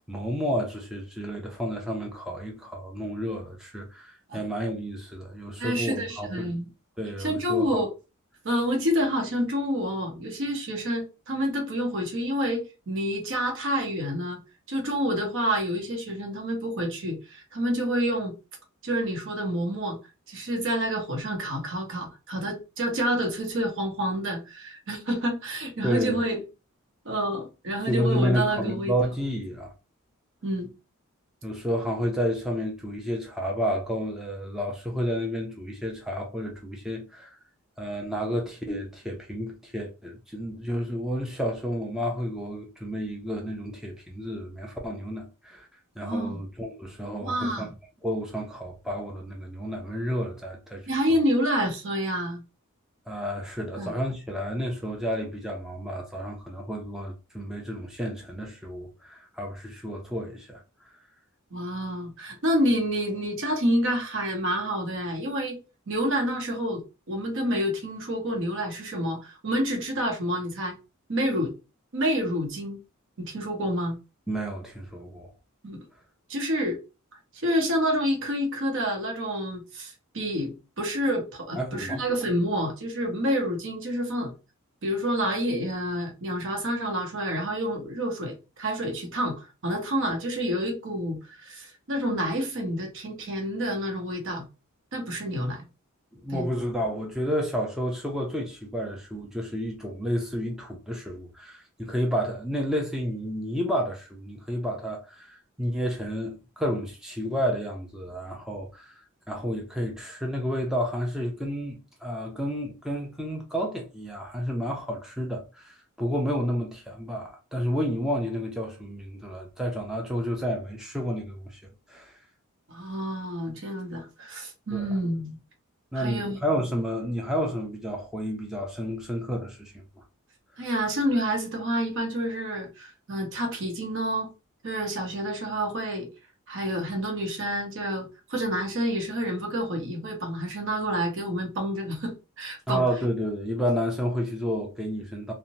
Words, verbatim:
馍馍啊这些之类的放在上面烤一烤，弄热了吃，也蛮有意思的。有时候嗯，是的，我们还会，是的。对，有像的时候还中午，嗯，我记得好像中午哦，有些学生他们都不用回去，因为离家太远了。就中午的话，有一些学生他们不回去，他们就会用，就是你说的馍馍，就是在那个火上烤烤烤，烤的焦焦的、脆脆黄黄的，然后就对，会，呃，然后就会就跟这边的闻到那个烤面包味道。机一样。嗯。有时候还会在上面煮一些茶吧，高的老师会在那边煮一些茶，或者煮一些，呃，拿个铁铁瓶铁，就就是我小时候我妈会给我准备一个那种铁瓶子，里面放牛奶，然哦，后中午的时候会放哇，锅炉上烤，把我的那个牛奶焖热了再再去喝。你还有牛奶喝呀？呃，是的，早哦，上起来那时候家里比较忙吧，早上可能会给我准备这种现成的食物，而不是去我做一下。哇，那你你你家庭应该还蛮好的哎，因为牛奶那时候我们都没有听说过牛奶是什么，我们只知道什么？你猜？媚乳媚乳精，你听说过吗？没有听说过。就是就是像那种一颗一颗的那种，比不是泡白虎吗？不是那个粉末，就是媚乳精，就是放，比如说拿一呃两勺三勺拿出来，然后用热水开水去烫，把它烫了，就是有一股那种奶粉的甜甜的那种味道，但不是牛奶。我不对，知道，我觉得小时候吃过最奇怪的食物就是一种类似于土的食物，你可以把它那类似于泥泥巴的食物，你可以把它捏成各种奇怪的样子，然后然后也可以吃，那个味道还是跟啊、呃跟跟跟糕点一样，还是蛮好吃的，不过没有那么甜吧。但是我已经忘记那个叫什么名字了，在长大之后就再也没吃过那个东西了。哦，这样的，对啊，嗯，那还有。你还有什么？你还有什么比较回忆比较深深刻的事情吗？哎呀，像女孩子的话，一般就是，嗯、跳皮筋咯，就是小学的时候会，还有很多女生就或者男生有时候人不够会也会把男生拉过来给我们帮这个帮。哦，对对对，一般男生会去做给女生当。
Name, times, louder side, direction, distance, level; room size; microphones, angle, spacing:
voice 1, 0.1-6.5 7.0-7.8 25.8-26.2 27.8-29.7 31.4-37.4 37.8-45.7 46.0-47.7 48.0-51.2 53.1-60.6 74.3-75.3 81.6-82.1 96.1-108.9 109.3-122.2 124.7-124.9 125.9-130.0 142.7-145.3, equal, ahead, 0.4 m, -31 dB
voice 2, 5.6-6.7 7.2-7.9 8.4-14.4 14.7-18.3 18.8-20.0 20.3-26.4 27.0-29.0 30.4-30.7 46.0-46.4 47.2-47.7 50.9-52.4 53.8-53.9 61.5-65.6 65.9-70.8 71.1-71.5 71.9-72.8 73.2-74.0 75.6-75.8 76.3-76.8 77.3-84.3 84.8-94.4 94.9-95.7 96.3-96.5 122.7-125.4 125.9-126.4 130.6-134.3 134.6-136.1 136.5-142.8, equal, 60° right, 0.8 m, -28 dB
2.7 x 2.0 x 2.8 m
head